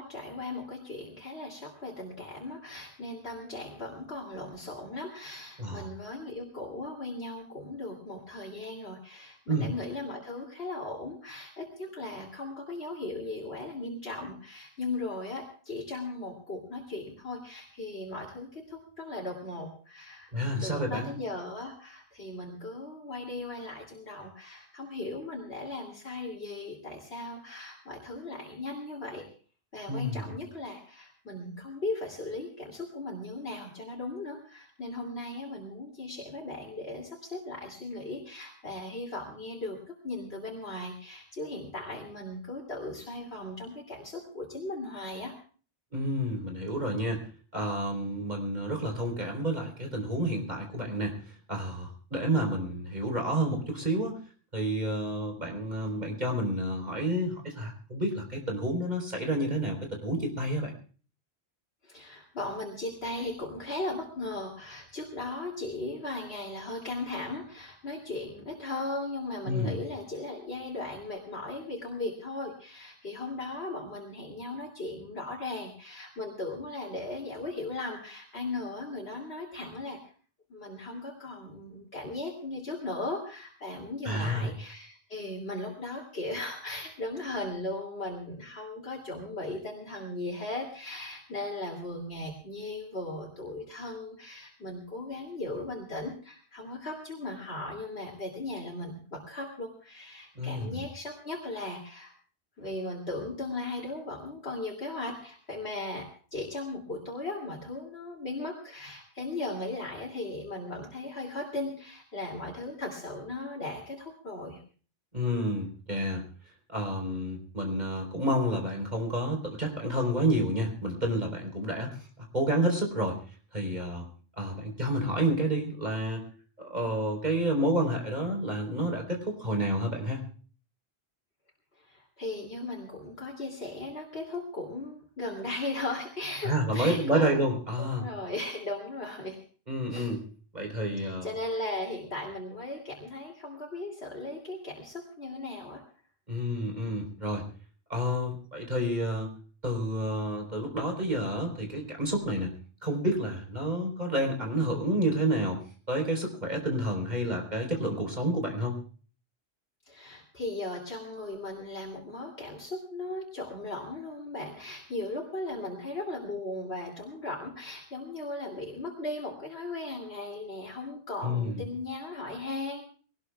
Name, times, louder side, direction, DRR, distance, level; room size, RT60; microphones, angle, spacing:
voice 1, 0.0-29.3 29.7-45.3 61.8-80.1 80.5-102.1 102.6-114.6 131.8-137.4 137.8-139.4 139.9-140.2 141.0-145.8 159.9-172.8, left 2 dB, 65° left, -2 dB, 3.1 m, -37 dB
voice 2, 5.6-5.9 9.5-9.7 20.3-21.1 29.9-30.3 45.9-47.2 47.5-51.2 51.5-54.2 54.5-60.7 69.4-69.8 84.0-84.5 100.4-100.8 115.1-116.2 116.7-121.9 122.3-123.2 123.5-124.1 124.4-126.2 126.6-130.2 136.4-138.1 139.7-140.2 140.5-141.3 146.3-147.5 147.9-149.3 149.6-152.5 152.8-155.6 155.9-158.8 171.2-171.6, equal, 40° right, 2 dB, 4.4 m, -29 dB
23.0 x 19.0 x 2.4 m, 0.40 s
omnidirectional pair, 1.1 m